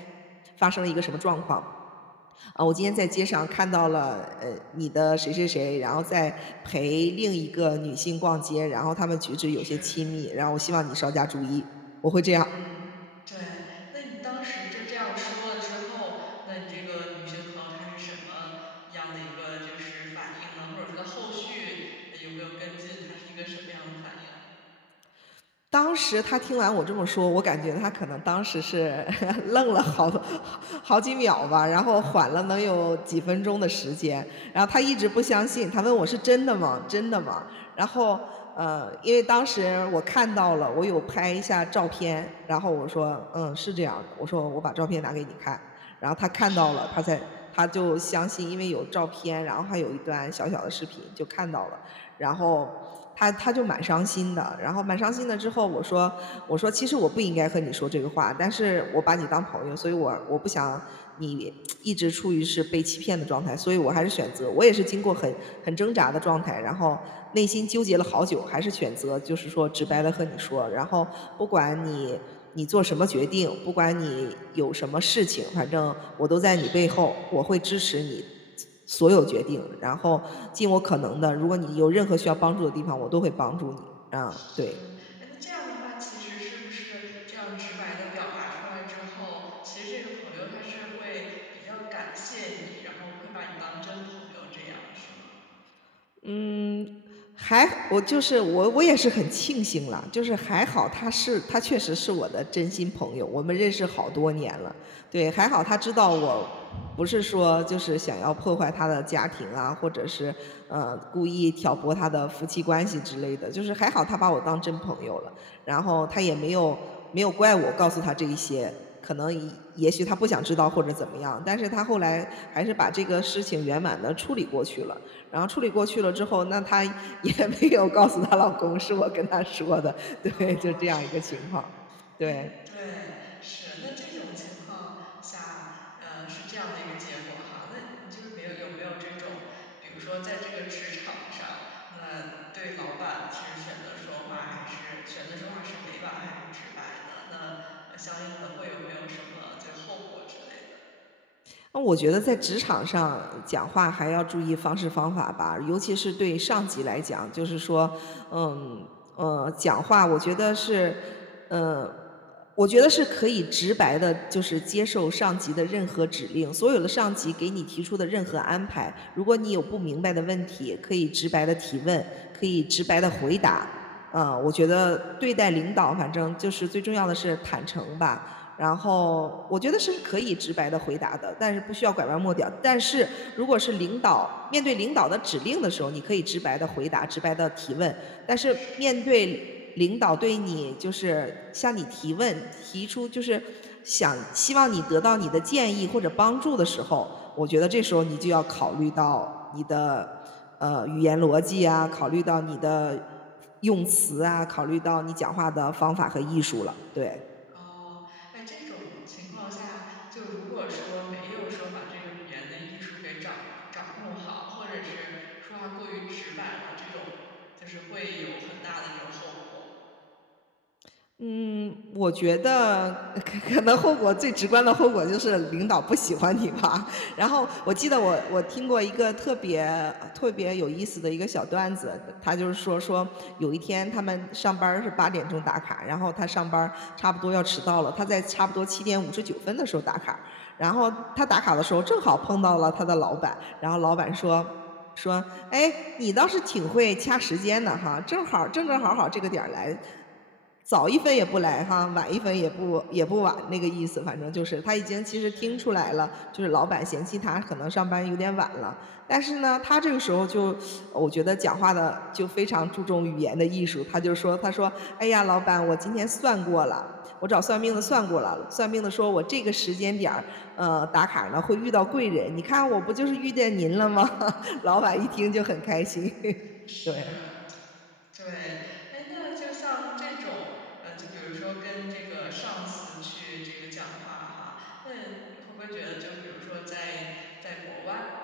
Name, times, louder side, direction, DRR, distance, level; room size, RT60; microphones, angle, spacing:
voice 1, 0.6-1.6 2.4-11.6 12.0-12.5 25.7-38.2 38.5-47.2 47.5-52.7 53.2-61.5 61.8-72.2 72.5-78.2 78.9-83.8 84.1-84.8 96.2-96.9 97.4-106.5 107.0-116.8 117.1-118.7 119.0-131.7 132.2-132.5 151.5-158.9 159.2-161.2 161.5-161.9 162.6-173.7 174.1-189.4 189.8-200.1 200.6-203.0 203.6-207.2 221.2-244.5 245.0-245.7 246.0-250.0 250.7-258.7 259.1-266.9 267.2-276.3 276.9-277.2, left 3 dB, 35° left, 12 dB, 0.6 m, -25 dB
voice 2, 2.5-3.0 9.5-9.9 12.3-12.8 13.3-24.5 32.0-32.2 46.4-46.8 69.8-70.2 76.5-76.6 76.9-77.0 84.3-95.3 106.1-106.4 106.7-106.9 130.3-131.5 132.1-150.8 180.1-180.2 188.5-189.0 198.4-198.6 207.5-213.4 213.7-219.8 227.4-228.4 248.6-248.9 255.1-255.6 260.3-260.4 267.6-267.9 274.6-275.1 276.7-277.3 278.1-288.0, left 1 dB, 60° left, -2 dB, 6.4 m, -38 dB
23.5 x 20.0 x 8.6 m, 2.4 s
head